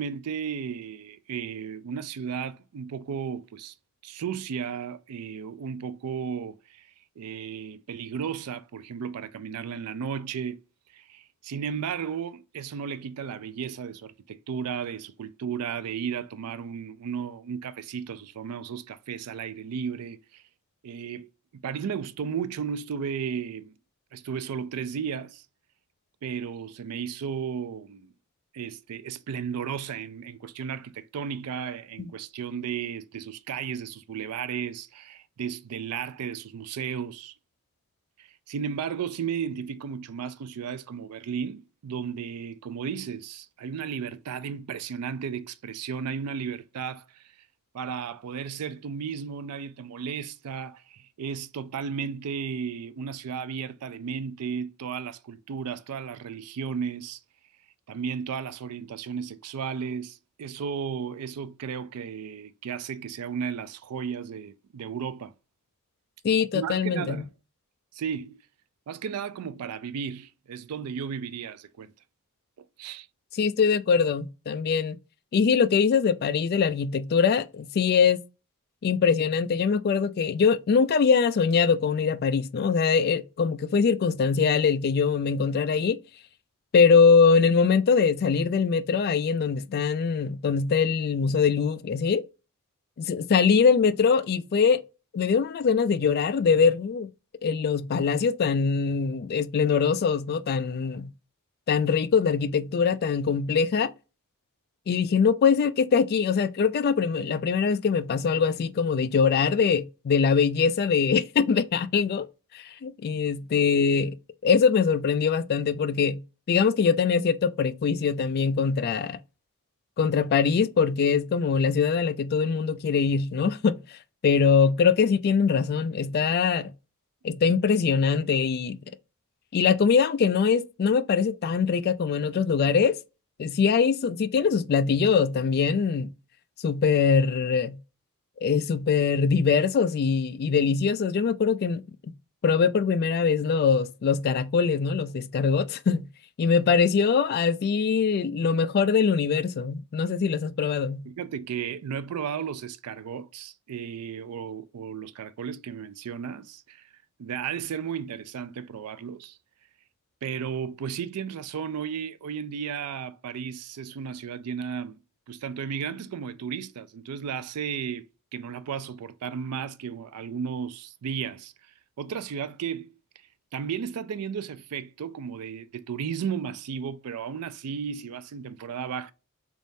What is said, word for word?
eh, una ciudad un poco pues sucia, eh, un poco eh, peligrosa, por ejemplo, para caminarla en la noche. Sin embargo, eso no le quita la belleza de su arquitectura, de su cultura, de ir a tomar un, uno- un cafecito, sus famosos cafés al aire libre. Eh, París me gustó mucho, no estuve, estuve solo tres días, pero se me hizo este, esplendorosa en, en cuestión arquitectónica, en cuestión de, de sus calles, de sus bulevares, de- del arte, de sus museos. Sin embargo, sí me identifico mucho más con ciudades como Berlín, donde, como dices, hay una libertad impresionante de expresión, hay una libertad para poder ser tú mismo, nadie te molesta, es totalmente una ciudad abierta de mente, todas las culturas, todas las religiones, también todas las orientaciones sexuales. Eso, eso creo que, que hace que sea una de las joyas de, de Europa. Sí, Más que totalmente. nada, sí, más que nada como para vivir, es donde yo viviría, haz de cuenta. Sí, estoy de acuerdo también. Y sí, lo que dices de París, de la arquitectura, sí es impresionante. Yo me acuerdo que yo nunca había soñado con ir a París, ¿no? O sea, eh, como que fue circunstancial el que yo me encontrara ahí, pero en el momento de salir del metro, ahí en donde están, donde está el Museo del Louvre y así, s- salí del metro y fue, me dieron unas ganas de llorar, de ver eh, los palacios tan esplendorosos, ¿no? Tan, tan ricos, la arquitectura tan compleja. Y dije, no puede ser que esté aquí. O sea, creo que es la, prim- la primera vez que me pasó algo así como de llorar de, de la belleza de, de algo. Y este, eso me sorprendió bastante porque digamos que yo tenía cierto prejuicio también contra contra París porque es como la ciudad a la que todo el mundo quiere ir, ¿no? Pero creo que sí tienen razón, está, está impresionante y, y la comida, aunque no es, no me parece tan rica como en otros lugares, sí hay, su- sí tiene sus platillos también súper, eh, súper diversos y, y deliciosos. Yo me acuerdo que probé por primera vez los, los caracoles, ¿no? Los escargots. Y me pareció así lo mejor del universo. No sé si los has probado. Fíjate que no he probado los escargots eh, o, o los caracoles que me mencionas. De- Ha de ser muy interesante probarlos. Pero pues sí tienes razón, hoy, hoy en día París es una ciudad llena pues tanto de migrantes como de turistas, entonces la hace que no la pueda soportar más que algunos días. Otra ciudad que también está teniendo ese efecto como de, de turismo masivo, pero aún así si vas en temporada baja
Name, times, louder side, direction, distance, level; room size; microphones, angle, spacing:
voice 1, 0.0-3.7 4.0-6.9 7.2-10.6 10.9-20.4 20.8-21.3 21.6-23.8 24.1-25.4 26.2-28.1 28.5-37.3 38.2-47.3 47.7-57.2 57.9-65.3 66.5-67.3 67.9-68.4 68.9-71.9 72.6-73.1 151.1-156.9 157.2-159.4 160.2-165.0 165.3-168.1 168.3-171.5 172.0-172.9 173.5-179.1, right 7 dB, 85° right, 0.4 m, -34 dB
voice 2, 66.2-67.2 73.3-75.0 75.3-78.2 78.8-86.0 86.7-92.2 93.0-94.8 95.1-97.1 97.4-101.1 101.7-103.9 104.9-112.3 112.5-114.2 114.4-116.2 116.5-119.2 120.0-124.0 124.2-126.7 127.2-128.8 129.5-133.0 133.4-136.1 136.6-137.8 138.4-141.8 142.4-146.1 146.4-151.0, left 6 dB, 45° left, 0.3 m, -23 dB
4.0 x 3.5 x 2.6 m
head